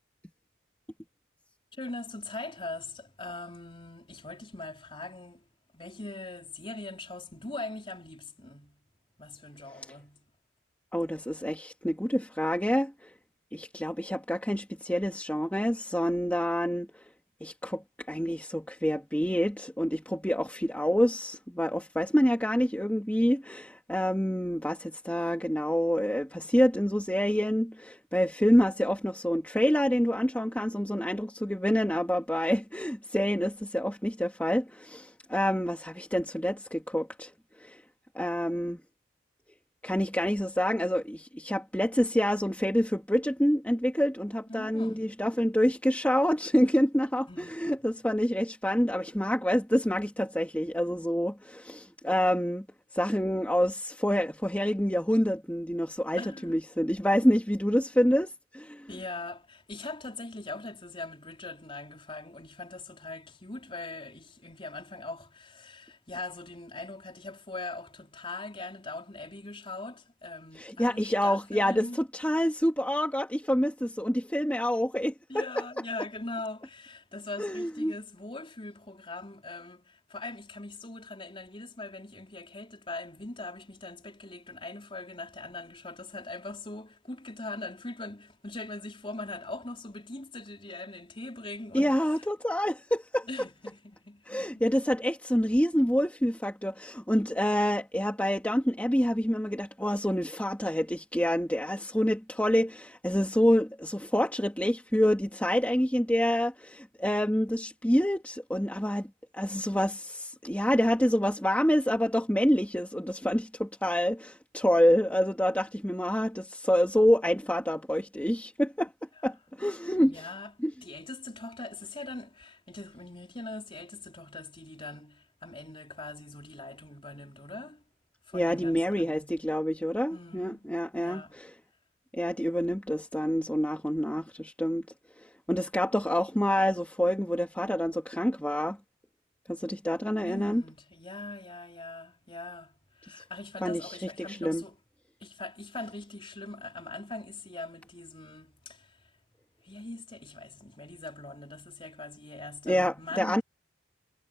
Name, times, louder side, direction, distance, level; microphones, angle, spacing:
voice 1, 1.8-5.4 5.7-8.9 9.2-10.3 44.5-45.2 47.3-47.7 56.2-56.6 58.9-72.0 75.3-92.2 93.2-94.6 120.0-120.5 120.8-127.8 128.3-129.4 130.1-130.7 131.0-131.3 140.2-144.8 145.2-149.0 149.6-153.4, left 2 dB, 30° left, 4.5 m, -41 dB
voice 2, 10.9-13.1 13.5-17.0 17.4-37.3 37.6-37.8 38.1-38.8 39.8-52.7 52.9-58.9 70.6-75.4 77.4-77.9 91.7-93.3 94.3-118.9 119.2-120.1 120.6-120.7 128.3-131.2 132.1-134.8 135.2-138.8 139.5-140.6 143.6-144.6 152.7-153.4, equal, 10° left, 2.4 m, -27 dB
head